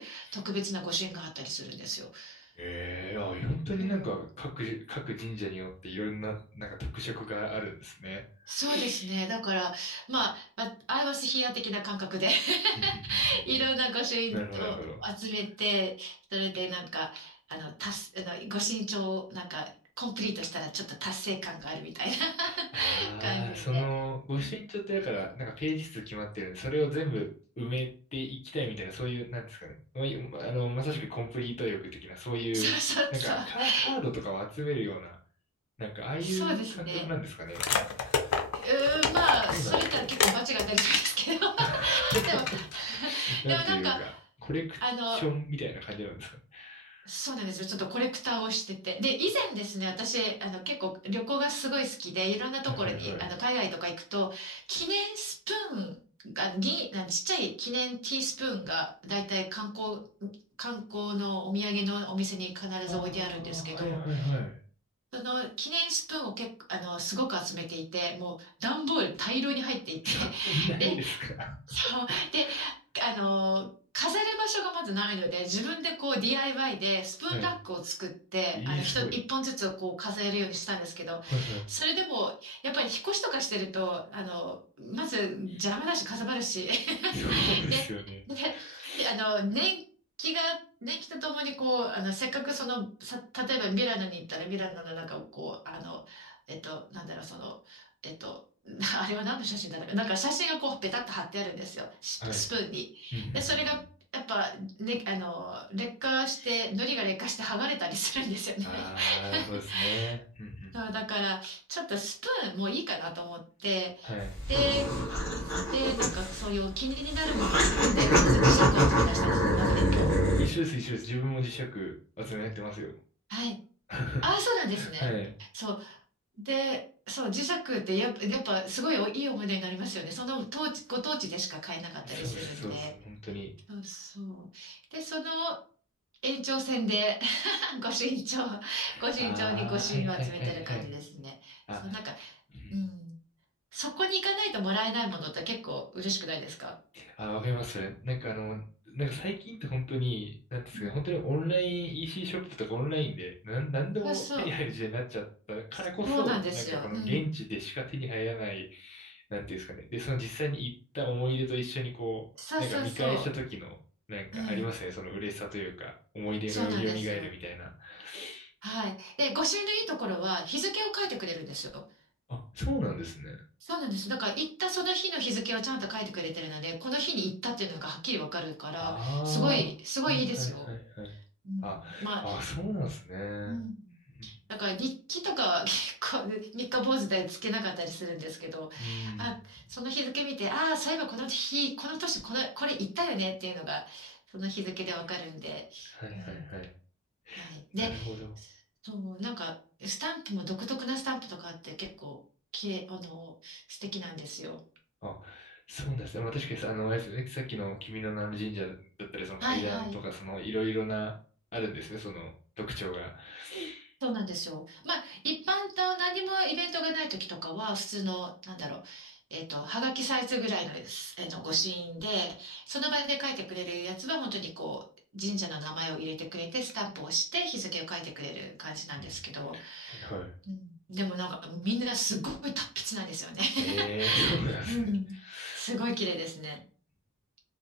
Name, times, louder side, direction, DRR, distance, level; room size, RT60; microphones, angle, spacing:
voice 1, 0.0-2.5 3.8-4.2 8.5-14.8 15.0-19.6 20.0-23.8 24.4-24.6 32.5-33.9 36.2-37.0 38.5-44.1 44.8-45.2 47.0-56.0 56.4-60.3 60.6-64.3 65.1-71.2 71.7-73.7 73.9-87.8 88.3-89.8 90.2-98.4 98.6-103.8 104.1-110.1 110.7-114.1 114.5-114.9 115.4-120.0 123.3-123.6 124.2-125.1 125.5-126.0 126.4-126.8 127.1-132.9 133.7-135.5 136.2-142.4 142.7-143.1 143.7-146.7 150.7-150.9 154.0-154.5 156.1-157.3 162.4-163.2 164.3-164.7 166.5-167.3 168.6-171.8 173.6-180.7 181.4-182.4 183.5-183.9 184.2-196.6 197.4-198.6 198.8-199.5 199.8-202.2 202.5-204.6 209.4-210.0 214.0-224.8 225.1-230.1 230.5-234.4 234.7-235.1 235.5-236.6, right 1 dB, 65° right, 1 dB, 0.6 m, -32 dB
voice 2, 2.6-9.2 12.8-12.9 13.1-13.6 14.3-15.0 22.4-27.3 27.6-32.7 33.1-35.2 35.8-37.6 38.0-38.4 39.5-40.1 41.6-42.2 42.9-44.1 44.4-44.8 45.1-47.2 52.7-53.3 59.3-59.4 62.9-64.6 70.0-71.8 72.4-72.6 77.3-77.5 78.5-79.1 81.3-81.7 87.1-89.1 102.2-102.4 103.1-103.8 106.4-106.6 108.6-110.9 114.0-114.4 120.0-120.1 120.4-122.9 123.9-124.3 124.7-125.3 132.0-133.5 138.9-140.9 141.7-142.1 142.5-142.8 146.9-162.3 162.6-163.7 164.1-168.5 172.3-173.4 178.7-179.6 180.1-181.1 181.6-183.6 184.1-184.3 188.8-189.3 195.9-196.7 197.3-198.3 205.0-208.7 209.1-211.1 211.5-212.3 212.6-213.9 229.0-229.2 229.5-230.3 233.6-235.7, equal, 30° left, 1 dB, 0.5 m, -35 dB
sound 1, 37.5-41.2 41.6-41.7 42.1-42.8, left 6 dB, 85° left, 0.4 m, -28 dB
sound 2, 114.2-120.5, equal, 15° left, 0.9 m, -25 dB
2.4 x 2.1 x 2.6 m, 0.40 s
head